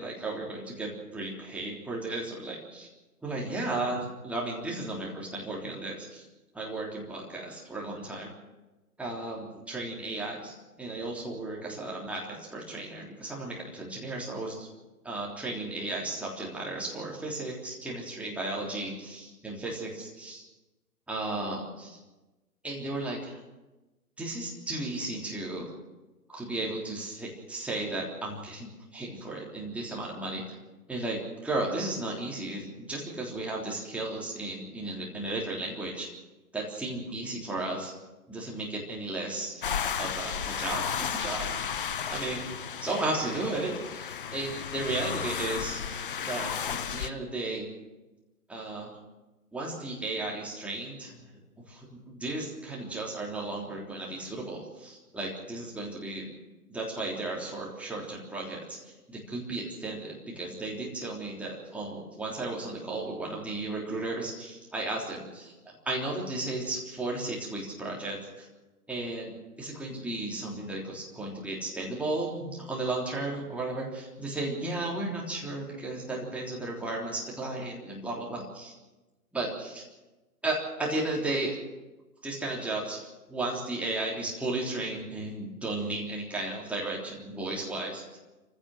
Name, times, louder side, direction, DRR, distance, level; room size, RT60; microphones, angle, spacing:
voice 1, 0.0-2.9 3.2-6.2 6.5-8.3 9.0-14.7 15.0-20.4 21.1-22.0 22.6-23.4 24.2-25.7 26.3-30.6 30.9-36.1 36.5-37.9 38.3-41.5 42.1-42.5 42.8-47.7 48.5-48.9 49.5-51.2 51.6-56.3 56.7-68.5 68.9-69.3 69.6-78.7 79.3-79.8 80.4-81.6 82.2-88.0, right 2 dB, 5° right, -3 dB, 3.5 m, -34 dB
sound 1, 39.6-47.1, left 7 dB, 35° left, 0.7 m, -33 dB
26.5 x 16.0 x 6.6 m, 1.1 s
figure-of-eight pair, 130°, 46 cm